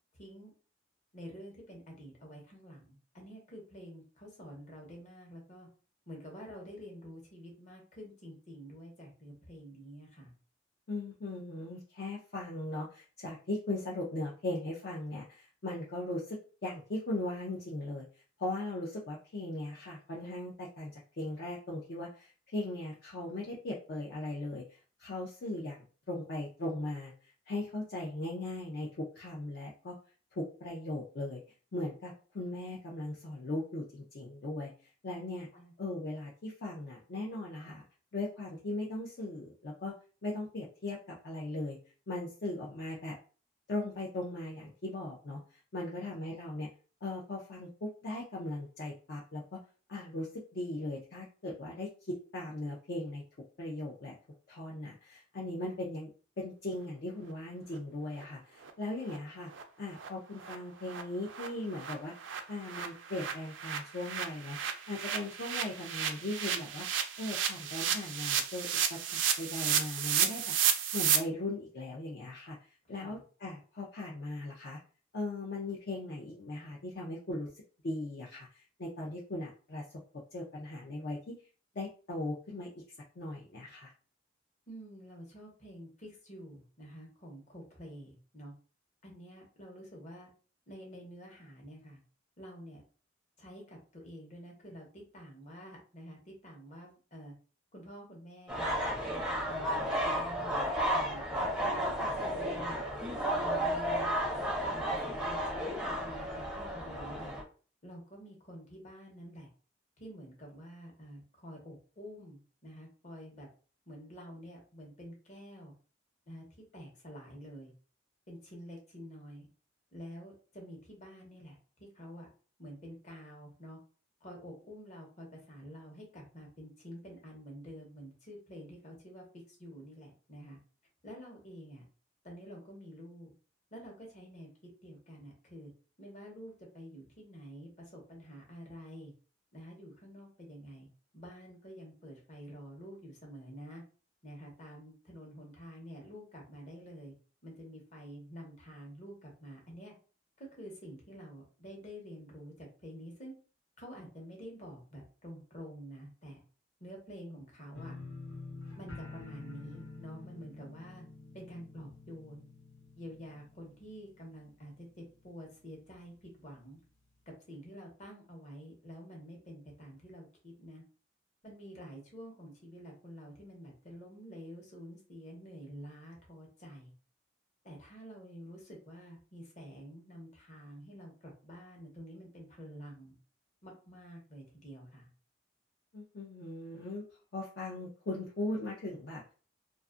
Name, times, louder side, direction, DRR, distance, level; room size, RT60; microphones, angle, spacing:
voice 1, 0.2-0.5 1.1-5.7 6.1-10.3 35.5-35.7 45.9-46.0 72.9-73.2 84.7-88.5 89.0-90.3 90.7-92.0 92.4-92.8 93.4-97.3 97.7-98.8 99.5-100.6 100.9-102.8 103.3-107.3 107.8-109.5 110.0-113.5 113.9-115.7 116.3-116.4 116.7-117.7 118.3-119.5 119.9-122.3 122.6-123.8 124.2-130.6 131.0-131.8 132.2-133.3 133.7-134.5 134.8-135.7 136.0-139.1 139.5-140.9 141.1-143.8 144.2-147.1 147.4-149.9 150.4-153.3 153.8-156.4 156.8-157.9 158.8-161.0 161.3-162.5 163.0-166.8 167.3-170.8 171.4-176.9 177.6-183.2 183.6-185.1, equal, 40° left, 0 dB, 0.9 m, -49 dB
voice 2, 10.9-18.1 18.4-27.1 27.5-30.0 30.4-31.4 31.7-34.7 35.0-35.5 35.8-37.8 38.1-39.9 40.2-41.8 42.1-43.2 43.7-45.4 45.7-46.7 47.0-49.6 49.9-53.2 53.6-54.2 54.5-56.1 56.4-59.5 59.8-62.1 62.5-66.9 67.2-70.5 70.9-72.6 72.9-74.8 75.1-77.5 77.8-79.8 80.3-81.4 81.8-82.7 83.2-83.9 185.9-187.0 187.3-189.3, left 2 dB, 55° left, -3 dB, 0.5 m, -38 dB
sound 1, 58.2-58.3 58.6-58.7 59.1-59.2 59.5-59.6 60.0-60.1 60.4-60.6 60.9-61.0 61.3-71.2, right 8 dB, 80° right, 0.4 m, -32 dB
sound 2, 98.5-107.4, equal, 5° right, 0.5 m, -33 dB
sound 3, 157.7-164.6 164.9-165.5 165.8-165.9, left 3 dB, 80° left, 0.8 m, -48 dB
2.4 x 2.4 x 2.4 m, 0.39 s
head